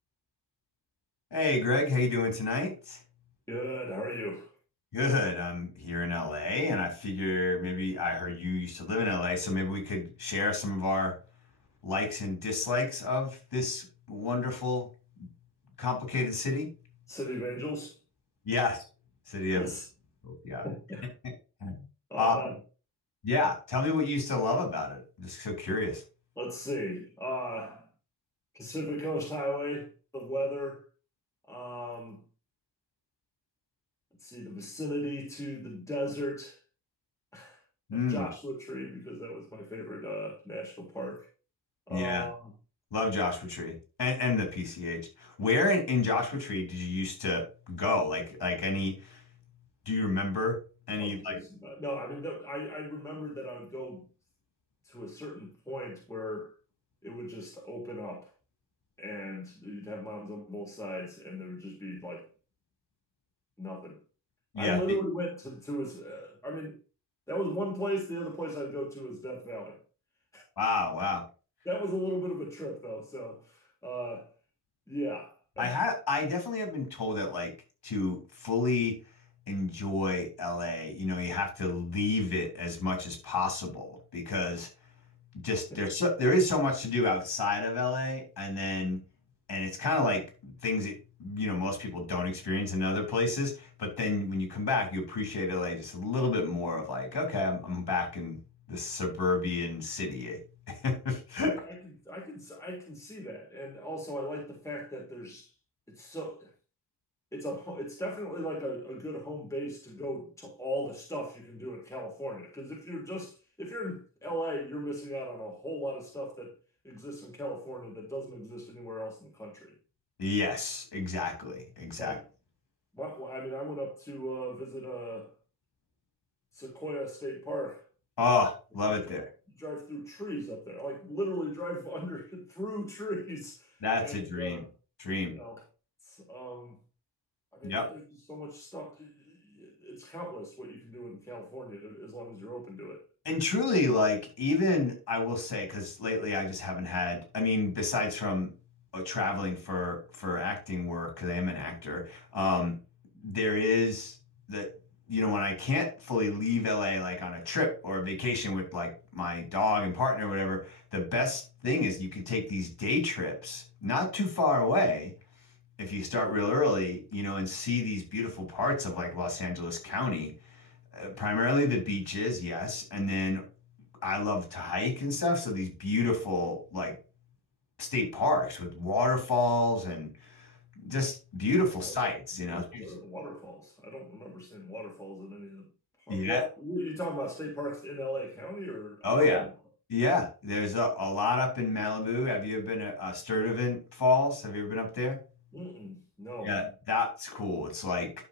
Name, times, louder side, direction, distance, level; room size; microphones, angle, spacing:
voice 1, 1.3-3.0 4.9-11.1 11.8-14.9 15.2-15.3 15.8-16.7 18.5-18.8 19.3-19.6 20.2-20.7 21.6-21.8 22.2-22.4 23.2-26.0 37.9-38.3 41.9-42.2 42.9-49.2 49.9-50.6 50.9-51.4 64.5-64.8 70.6-71.2 75.6-77.5 77.8-78.9 79.5-84.7 85.4-89.0 89.5-98.4 98.7-100.4 100.7-101.6 120.2-122.1 128.2-129.2 133.8-134.6 135.0-135.3 137.6-137.9 143.3-148.5 148.9-152.8 153.2-154.2 154.5-154.7 155.1-165.1 165.8-170.7 170.9-173.4 174.0-176.9 177.8-180.5 180.8-183.0 186.1-186.4 189.0-189.4 189.9-195.2 196.4-198.1, left 3 dB, 70° left, 3.6 m, -30 dB
voice 2, 3.5-4.5 17.1-18.0 19.6-19.9 20.6-21.1 22.1-22.6 26.4-27.9 28.5-30.8 31.5-32.2 34.2-36.6 37.3-37.6 37.9-41.3 41.9-42.5 51.0-54.1 54.8-56.5 57.0-58.3 59.0-62.3 63.6-64.0 64.6-66.8 67.3-69.8 70.3-70.4 71.7-74.3 74.9-75.8 85.7-85.8 101.4-101.8 102.1-105.5 105.9-106.5 107.3-116.5 116.8-119.7 122.0-122.2 122.9-125.3 126.5-127.8 129.0-129.2 129.6-134.7 135.3-135.6 136.0-136.8 137.5-138.0 138.3-143.0 153.1-153.4 181.7-182.0 182.3-185.7 186.1-189.5 195.5-196.5, equal, 5° left, 1.9 m, -37 dB
11.5 x 6.2 x 2.8 m
wide cardioid pair, 125°, 40 cm